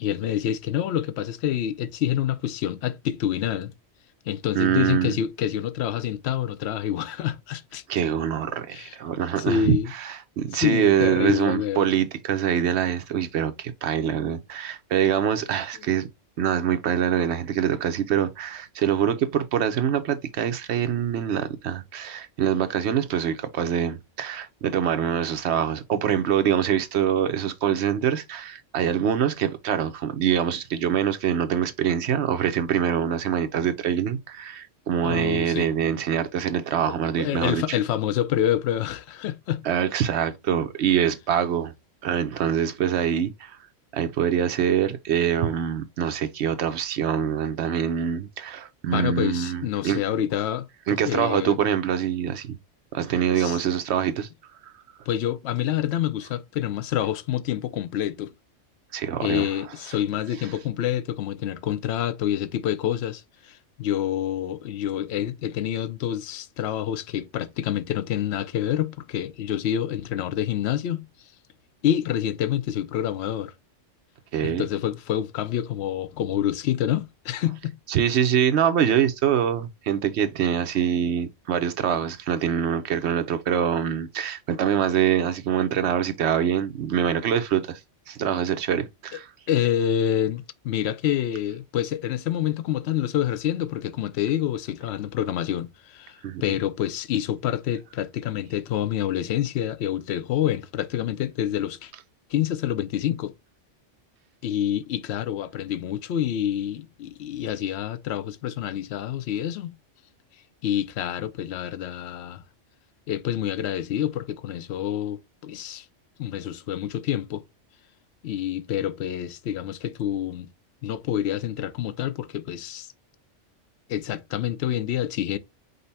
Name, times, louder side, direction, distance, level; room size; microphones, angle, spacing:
voice 1, 0.0-3.7 4.3-7.8 8.7-8.9 9.4-9.9 10.5-11.9 35.0-35.7 36.9-39.6 48.9-51.6 53.4-53.6 55.1-58.3 59.2-71.0 71.8-73.5 74.4-77.8 89.5-101.9 102.3-103.3 104.4-109.7 110.6-112.4 113.1-115.9 116.2-117.4 118.2-120.5 120.8-122.9 123.9-125.4, left 11 dB, 65° left, 0.8 m, -27 dB
voice 2, 4.5-5.2 7.9-16.1 16.4-37.8 39.6-41.7 42.0-43.6 43.9-50.0 50.9-52.6 52.9-54.3 54.6-54.7 58.9-59.5 74.3-74.6 77.9-87.8 88.1-89.3 96.2-96.4, right 9 dB, 65° right, 0.9 m, -24 dB
5.3 x 2.1 x 4.0 m
omnidirectional pair, 1.3 m